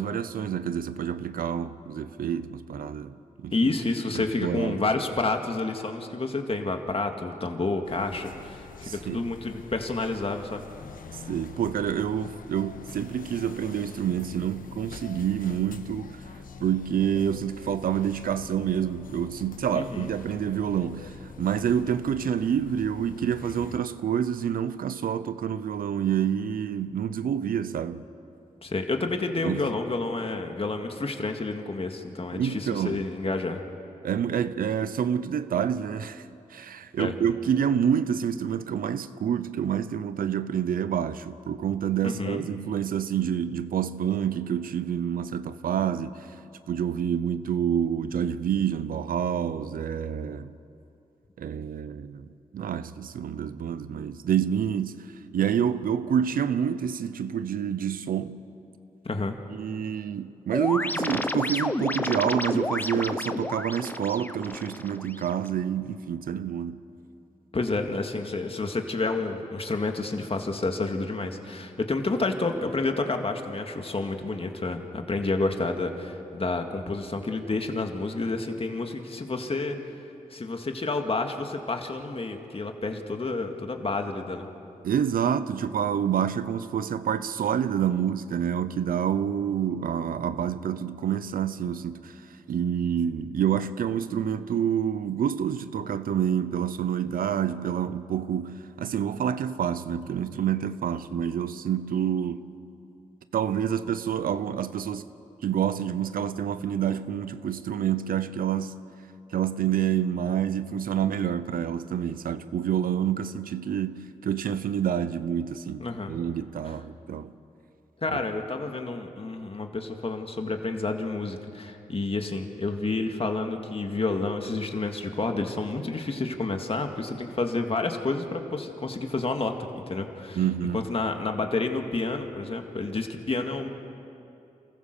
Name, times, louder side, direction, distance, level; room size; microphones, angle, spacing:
voice 1, 0.0-3.5 4.1-4.9 8.8-9.3 11.1-16.2 16.6-28.0 29.4-29.7 32.3-33.1 34.0-36.3 36.5-46.3 46.7-50.6 51.4-55.1 55.3-58.4 59.5-66.8 84.8-92.1 92.5-102.4 103.3-105.1 105.4-108.8 109.3-117.3 130.4-130.8, right 8 dB, 85° right, 0.7 m, -28 dB
voice 2, 3.5-10.6 19.7-20.1 28.6-33.6 37.0-37.1 42.0-42.5 59.1-59.4 67.5-79.8 80.3-84.5 115.8-116.1 118.0-130.4 130.7-133.7, left 3 dB, 40° left, 2.0 m, -29 dB
sound 1, 7.8-23.8, left 5 dB, 75° left, 1.1 m, -45 dB
sound 2, 60.5-65.5, left 1 dB, 15° left, 0.9 m, -31 dB
27.5 x 15.0 x 6.8 m
cardioid pair, 55°, 14 cm